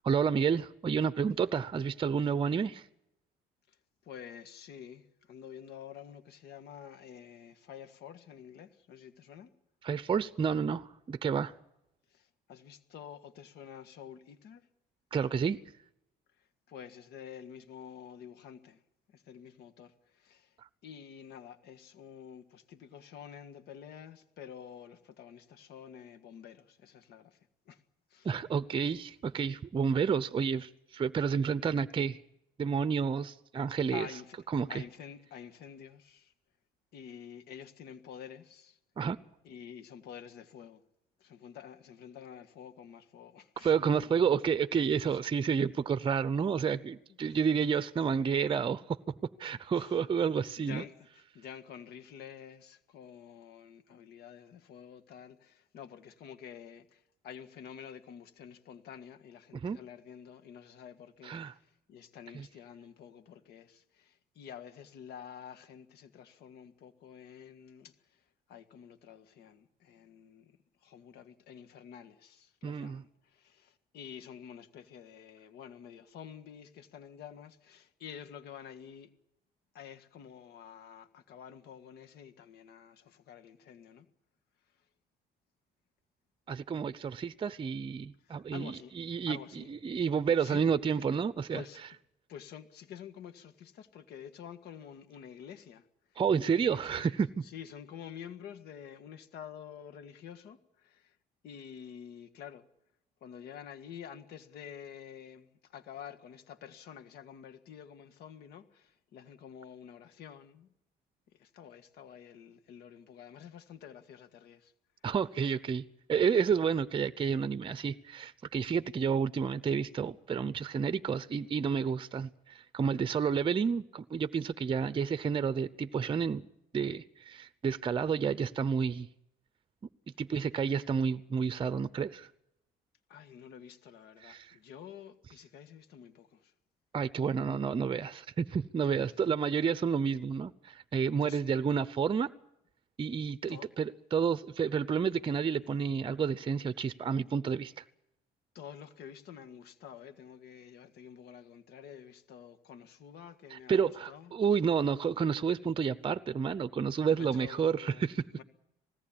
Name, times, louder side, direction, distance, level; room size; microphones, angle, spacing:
voice 1, 0.0-2.9 9.8-11.5 15.1-15.6 28.2-32.2 32.6-34.1 34.5-34.8 39.0-39.2 43.6-50.8 59.6-59.8 61.2-61.5 62.3-62.5 72.6-73.0 86.5-89.4 89.7-91.6 96.2-97.4 115.0-115.8 116.1-126.4 126.7-129.1 130.2-132.3 134.2-134.5 136.9-142.3 143.0-147.8 153.5-158.2, right 6 dB, 30° right, 0.7 m, -30 dB
voice 2, 4.0-9.5 12.1-14.7 16.4-18.8 19.1-20.6 20.8-27.8 28.1-28.3 33.9-34.4 34.7-36.3 36.9-38.8 39.4-40.8 41.2-43.7 44.0-44.4 47.3-47.4 49.7-50.0 50.3-68.2 68.5-70.6 70.8-79.1 79.7-84.1 88.2-89.0 89.3-89.8 90.4-90.7 91.5-91.8 92.3-95.9 96.5-97.2 97.4-101.2 101.4-102.6 103.2-110.7 111.4-114.7 133.1-136.5 141.2-141.4 143.5-143.7 148.6-154.3 157.1-158.1 158.3-158.4, left 8 dB, 75° left, 1.8 m, -49 dB
20.0 x 17.5 x 8.7 m
cardioid pair, 110°, 17 cm